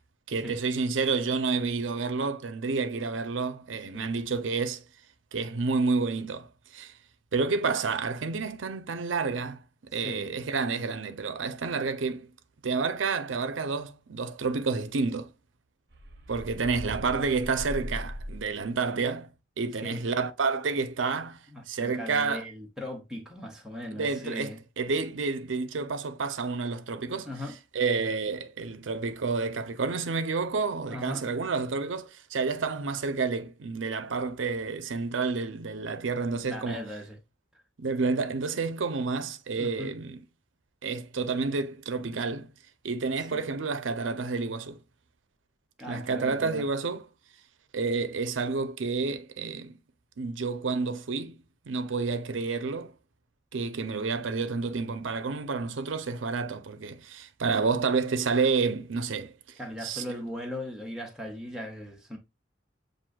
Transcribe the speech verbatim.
que te Sí. soy sincero, yo no he ido a verlo, tendría que ir a verlo, eh, me han dicho que es, que es muy muy bonito. Pero ¿qué pasa? Argentina es tan, tan larga, Sí. eh, es grande, es grande, pero es tan larga que te abarca, te abarca dos, dos trópicos distintos. Porque tenés la parte que está cerca de la Antártida y tenés Sí. la parte que está Más cerca cerca del trópico, más o menos, de, sí. de, de- de- de dicho paso pasa uno de los trópicos, Ajá, eh, el trópico de Capricornio, si no me equivoco, o de Cáncer, ajá, alguno de los dos trópicos. O sea, ya estamos más cerca de, de la parte central del- de, la Tierra, del entonces como planeta, sí. del planeta. Entonces es como más, Ujú. eh, es totalmente tropical. Y tenés, por Sí. ejemplo, las cataratas del Iguazú. Las Ah, qué cataratas del rico. Iguazú eh, es algo que eh, yo cuando fui no podía creerlo, que, que me lo hubiera perdido tanto tiempo. En Paracolmo para nosotros es barato, porque para vos tal vez te sale, no sé, Claro, ya solo el vuelo, el ir hasta allí ya es...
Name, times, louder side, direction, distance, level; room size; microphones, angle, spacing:
voice 1, 0.3-4.8 5.3-6.5 6.7-6.9 7.3-9.6 9.9-12.3 12.6-15.3 16.3-19.3 19.6-22.4 23.9-27.3 27.7-36.9 37.8-40.2 40.8-42.5 42.8-44.8 45.9-47.1 47.7-49.8 50.2-51.4 51.7-52.9 53.5-59.3 59.8-60.0, right 4 dB, 90° right, 0.6 m, -29 dB
sound 1, 15.9-18.7, equal, 60° right, 0.7 m, -39 dB
voice 2, 21.5-24.6 27.2-27.6 30.9-31.3 36.3-37.2 39.6-39.9 43.3-43.4 45.8-46.7 59.6-62.2, left 1 dB, 5° right, 0.8 m, -38 dB
7.6 x 2.6 x 2.2 m
head